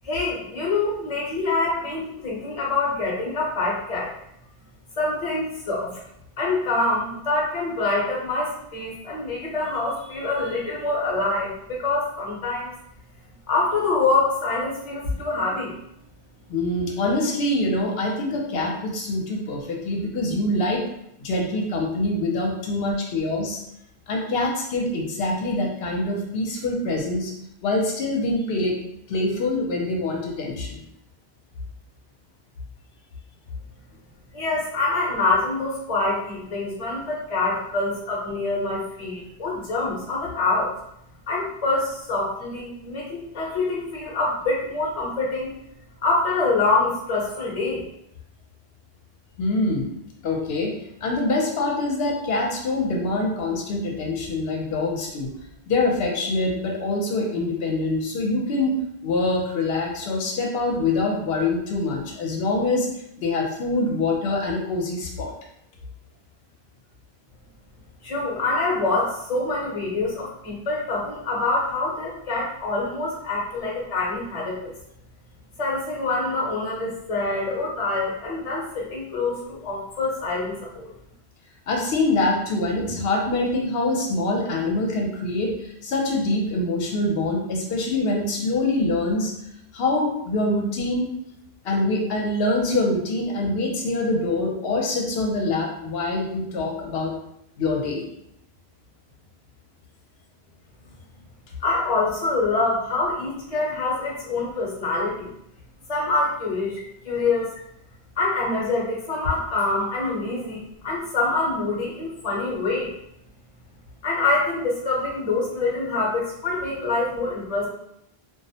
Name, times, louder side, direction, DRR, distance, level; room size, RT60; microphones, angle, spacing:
voice 1, 0.0-4.1 5.0-5.9 6.4-12.7 13.5-15.8 34.3-40.7 41.3-45.5 46.0-47.8 68.0-74.7 75.6-80.9 101.6-105.3 105.9-107.5 108.2-112.9 114.0-117.7, left 3 dB, 40° left, -4 dB, 0.8 m, -25 dB
voice 2, 16.5-20.9 21.2-23.6 24.1-27.3 27.6-28.8 29.1-30.8 49.4-49.9 50.2-50.7 51.0-55.3 55.7-58.7 59.0-62.9 63.2-65.3 81.7-85.6 85.8-89.3 89.7-91.1 91.6-97.1 97.6-98.0, left 2 dB, 75° left, 0 dB, 0.8 m, -24 dB
2.2 x 2.0 x 2.7 m, 0.76 s
omnidirectional pair, 1.0 m